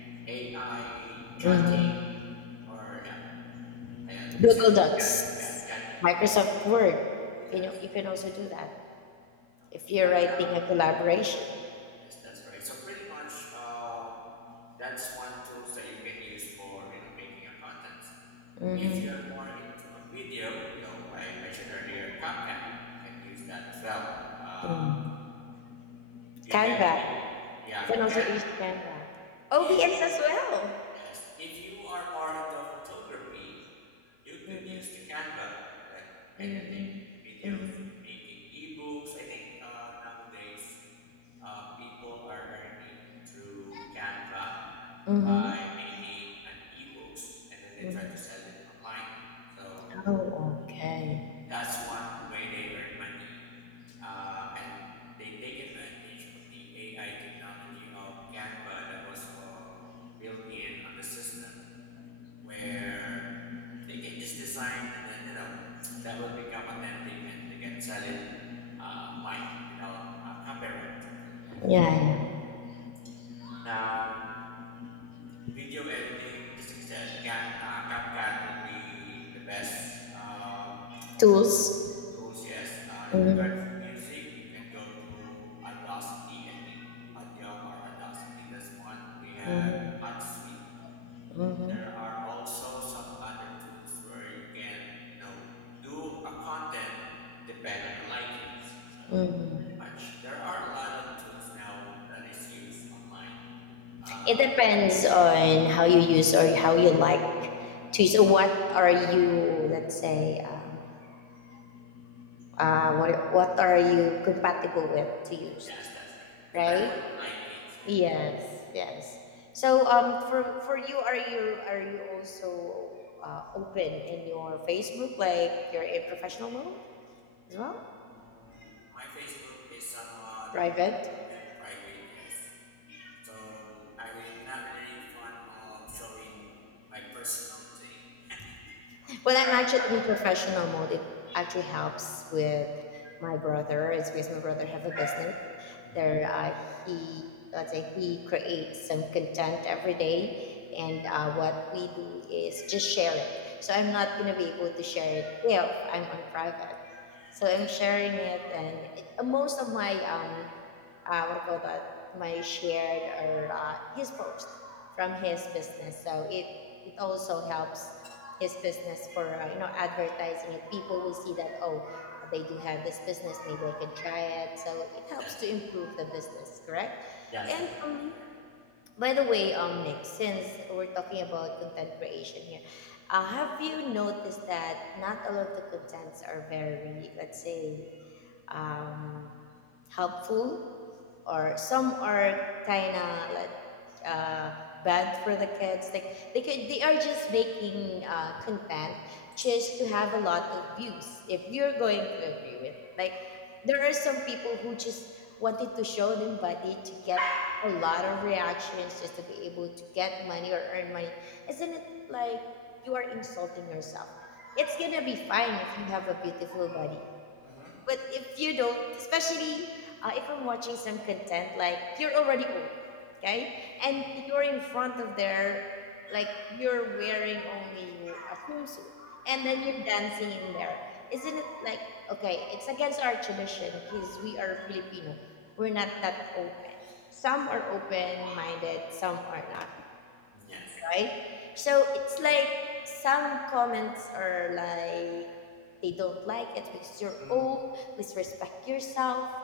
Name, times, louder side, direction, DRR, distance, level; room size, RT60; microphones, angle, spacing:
voice 1, 0.3-1.9 2.7-3.4 4.1-4.6 5.0-5.1 5.4-5.8 6.2-6.3 7.5-7.7 10.0-10.5 11.9-14.1 14.7-18.1 18.7-22.6 23.0-24.1 24.3-24.9 26.4-27.1 27.6-28.5 29.6-30.0 30.9-33.6 34.2-35.6 35.9-36.0 36.4-36.8 37.2-37.7 38.0-40.8 41.4-43.0 43.3-44.6 45.2-48.5 48.8-49.1 49.5-50.1 51.5-53.4 54.0-54.9 55.2-59.9 60.2-61.5 62.4-63.3 63.9-65.5 65.8-68.1 68.8-69.5 69.8-70.9 71.2-71.6 73.4-74.2 75.5-81.2 82.1-83.5 83.8-84.2 84.5-89.7 90.0-90.5 91.7-94.8 95.1-95.4 95.8-96.9 97.6-99.4 99.8-103.4 104.0-104.4 110.8-111.6 115.6-118.0 123.2-123.5 126.5-126.6 127.5-130.8 131.3-132.5 132.9-138.9 139.4-139.9 141.3-141.5 142.9-143.1 144.6-145.3 145.8-146.1 147.5-147.7 148.3-148.4 150.7-151.1 152.5-152.9 155.0-155.3 156.8-157.7 158.3-158.5 159.3-159.5 160.3-160.4 160.8-161.4 161.7-161.8 162.2-163.6 164.1-165.1 167.7-168.4 169.1-170.1 170.7-172.7 173.3-174.1 174.6-174.7 175.2-176.3 177.3-177.8 178.1-178.3 182.7-182.9 185.1-185.3 187.8-188.1 188.6-188.7 193.9-194.0 195.9-196.0 199.6-199.7 202.5-203.2 207.1-207.5 212.8-213.5 214.1-214.8 215.4-215.6 216.5-216.9 217.4-217.7 223.9-224.1 226.1-226.4 226.9-227.6 228.0-228.5 229.0-229.7 230.4-230.7 231.1-231.7 232.3-232.6 233.7-234.3 234.5-234.7 236.6-237.0 237.4-237.6 238.2-238.5 240.3-240.7 247.2-247.4, left 1 dB, 20° left, -9 dB, 3.6 m, -41 dB
voice 2, 1.4-1.9 4.3-5.2 6.0-7.0 7.5-8.7 9.9-11.4 18.6-19.1 24.6-25.1 26.5-27.0 27.9-29.0 29.5-30.7 34.5-34.8 36.4-36.9 37.4-37.9 43.8-43.9 45.1-45.5 47.8-48.0 49.9-51.2 62.6-62.8 63.1-63.2 64.8-64.9 68.1-68.2 71.6-72.3 81.2-81.7 83.1-83.5 89.5-89.9 91.4-91.8 99.1-99.6 104.1-107.2 107.9-110.6 112.6-115.5 116.5-116.9 117.9-118.3 118.7-119.0 119.6-122.9 123.2-126.7 127.5-127.7 130.5-130.9 139.1-141.0 141.3-141.9 142.3-142.7 143.2-145.3 146.0-146.5 146.9-147.2 147.5-148.6 148.9-150.3 150.7-153.3 153.6-156.7 157.4-158.8 159.2-160.4 161.1-161.8 162.1-164.3 165.0-166.4 167.0-167.7 168.4-171.8 172.3-172.8 173.2-176.1 176.4-176.9 177.5-178.1 179.0-182.3 183.1-185.5 185.9-187.8 188.5-189.2 189.9-190.6 191.3-192.3 192.7-193.5 194.0-194.5 194.8-195.8 196.3-198.9 199.4-200.9 201.3-202.7 203.0-203.1 203.7-204.9 205.4-206.8 207.1-207.2 207.6-208.9 209.4-209.7 210.0-211.1 211.6-211.8 212.1-212.4 212.9-214.0 214.6-216.9 217.9-218.8 219.1-219.6 220.0-222.7 223.2-223.5 223.8-224.0 224.3-225.6 226.1-226.3 226.5-228.2 228.5-228.7 229.3-230.8 231.2-231.8 232.2-232.4 232.7-235.1 235.6-236.5 237.2-239.7 240.8-241.1 241.6-241.9 242.2-242.5 243.0-245.2 245.8-246.4 247.0-247.6 248.2-248.3 248.7-249.2, left 7 dB, 85° left, 6 dB, 1.0 m, -28 dB
16.0 x 12.5 x 3.5 m, 2.4 s
omnidirectional pair, 1.4 m